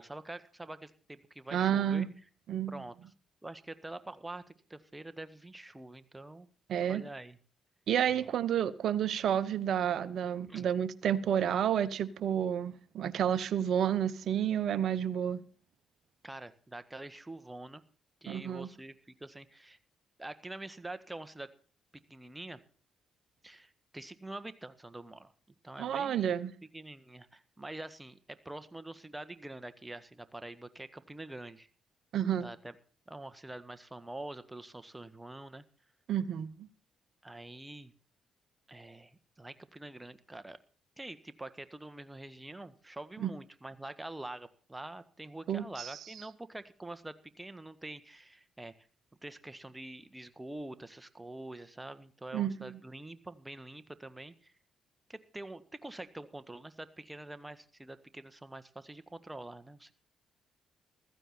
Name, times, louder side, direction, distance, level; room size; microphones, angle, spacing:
voice 1, 0.0-2.1 2.7-2.9 3.4-6.5 6.9-7.4 8.1-8.3 10.4-10.7 16.2-17.8 18.2-19.8 20.2-21.5 21.9-22.6 23.4-25.3 25.6-31.7 32.4-32.7 33.1-35.6 37.2-37.9 38.7-40.6 41.0-48.9 49.2-54.5 55.1-59.9, right 2 dB, 15° right, 1.6 m, -46 dB
voice 2, 1.5-2.1 2.5-2.7 6.7-7.0 7.9-15.4 18.3-18.7 25.8-26.5 32.1-32.5 36.1-36.7 43.2-43.3 45.5-45.9 52.3-52.7, right 9 dB, 65° right, 0.9 m, -30 dB
15.5 x 15.0 x 4.3 m
hypercardioid pair, 45°, 0 cm